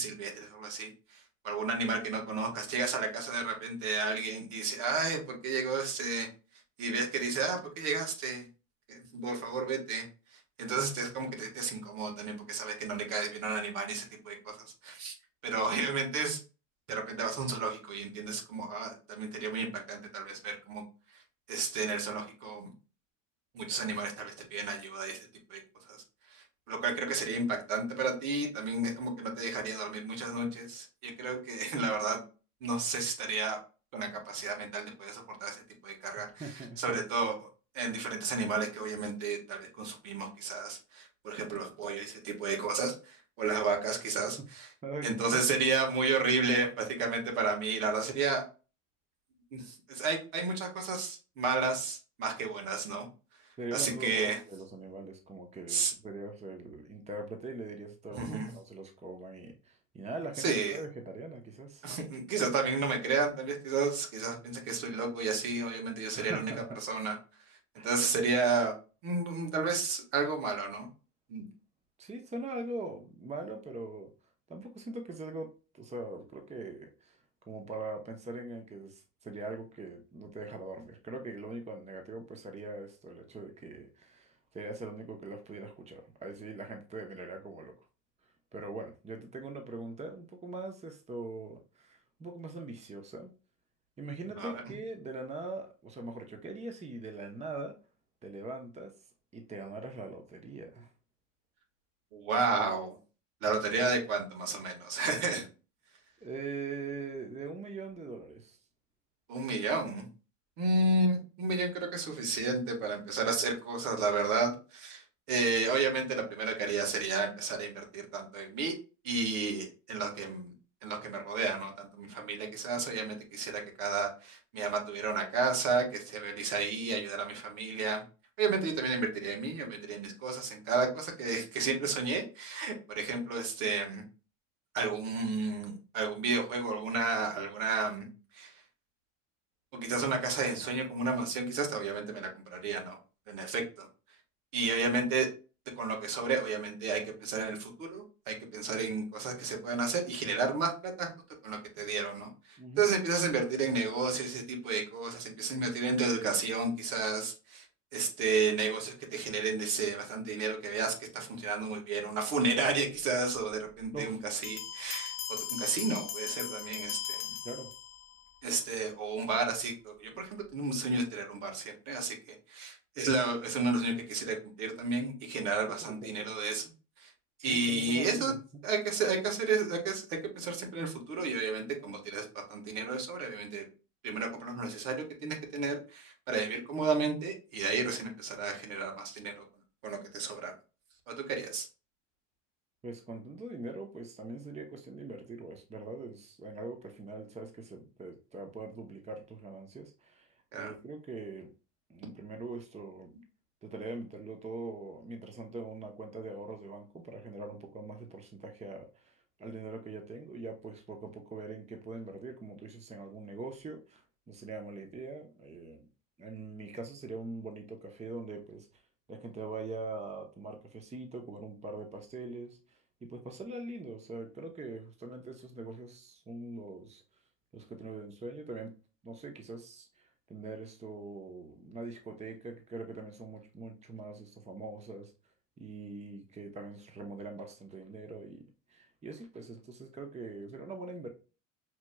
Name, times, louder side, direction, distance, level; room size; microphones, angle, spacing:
voice 1, 0.0-6.3 6.8-8.5 8.9-10.0 10.6-15.1 15.4-16.4 16.9-20.8 21.5-22.7 23.5-25.2 25.5-25.6 25.9-26.0 26.3-32.2 32.6-33.6 33.9-37.3 37.7-44.7 45.0-48.4 49.5-53.1 53.7-54.4 55.7-55.9 58.1-58.5 60.4-60.8 61.8-66.5 66.8-67.1 67.8-68.7 69.0-70.9 71.3-71.5 94.4-94.7 102.1-103.0 103.4-105.5 109.3-110.1 110.6-118.7 119.0-120.5 120.8-128.0 128.4-134.0 134.7-138.1 138.3-138.5 139.7-143.0 143.3-143.9 144.5-145.3 145.8-151.1 151.4-157.6 157.9-167.3 168.4-176.6 177.0-177.1 177.4-178.3 178.6-183.7 184.0-189.4 189.8-190.5 191.1-191.7 200.5-200.7, right 4 dB, 75° right, 1.6 m, -32 dB
voice 2, 36.4-37.3 44.8-45.4 53.6-61.8 66.1-66.8 67.8-67.9 72.0-74.1 74.5-77.2 77.5-87.7 88.5-93.3 94.0-97.8 98.2-98.9 99.3-100.9 106.2-108.6 152.6-152.9 163.9-164.2 167.4-167.7 175.8-176.3 177.4-178.4 192.8-200.3 200.5-201.5 201.9-203.1 203.6-214.0 214.3-215.9 216.2-218.7 219.1-227.0 227.5-228.7 229.0-230.0 230.3-235.1 235.6-241.1, right 3 dB, 15° right, 0.8 m, -42 dB
Bell, 164.4-168.2, left 10 dB, 45° left, 0.9 m, -38 dB
6.0 x 2.9 x 2.2 m
supercardioid pair, 100°, 38 cm